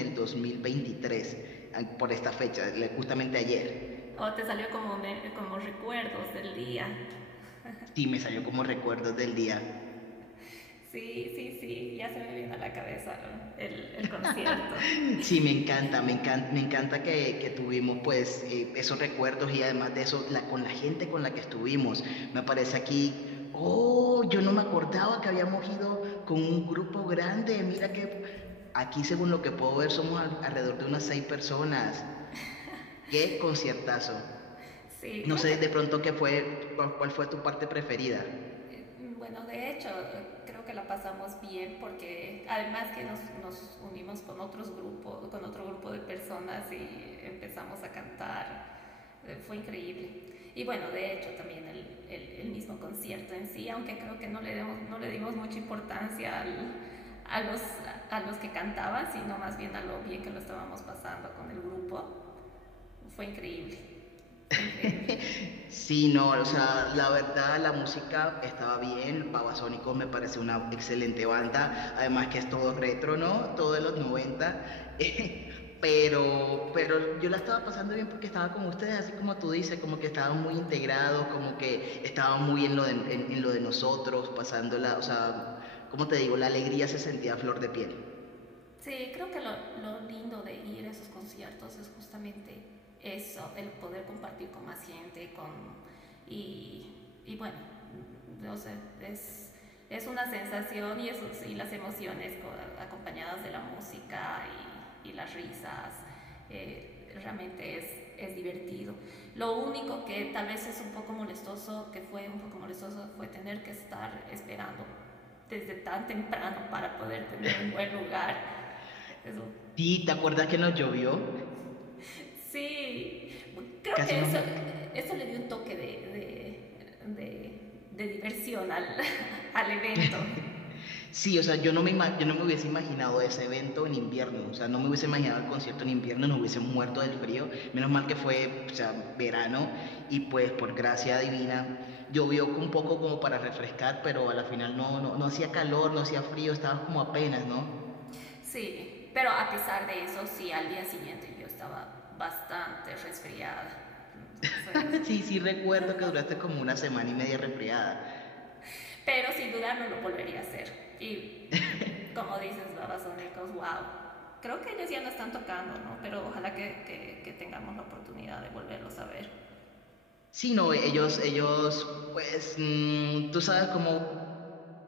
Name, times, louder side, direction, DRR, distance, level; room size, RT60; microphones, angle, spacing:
voice 1, 0.0-3.7 8.0-9.6 14.2-28.4 28.7-32.0 33.1-34.2 35.2-36.5 36.8-38.3 64.5-88.0 117.4-117.7 118.8-119.2 119.8-121.2 124.0-124.4 130.0-130.1 130.7-147.7 154.4-158.3 161.5-161.9 170.3-171.8 172.1-174.0, left 4 dB, 75° left, 9 dB, 0.4 m, -30 dB
voice 2, 4.2-7.0 7.4-7.9 10.4-10.7 10.9-14.9 15.2-15.4 15.8-15.9 32.3-33.4 34.6-34.8 35.0-35.6 38.7-48.6 49.2-50.1 50.6-56.8 57.2-62.1 63.2-63.8 64.5-65.1 88.8-92.6 93.0-95.7 96.3-96.9 97.3-97.6 97.9-99.2 99.9-105.9 106.5-106.8 107.1-107.9 108.2-114.9 115.5-118.4 119.2-119.5 122.0-122.3 122.5-126.6 127.0-127.5 127.9-130.4 148.1-148.9 149.1-153.8 154.1-155.1 155.8-156.2 158.6-160.7 161.0-161.3 161.7-163.9 164.4-169.3, equal, ahead, 0 dB, 0.4 m, -39 dB
11.0 x 8.1 x 3.7 m, 2.9 s
head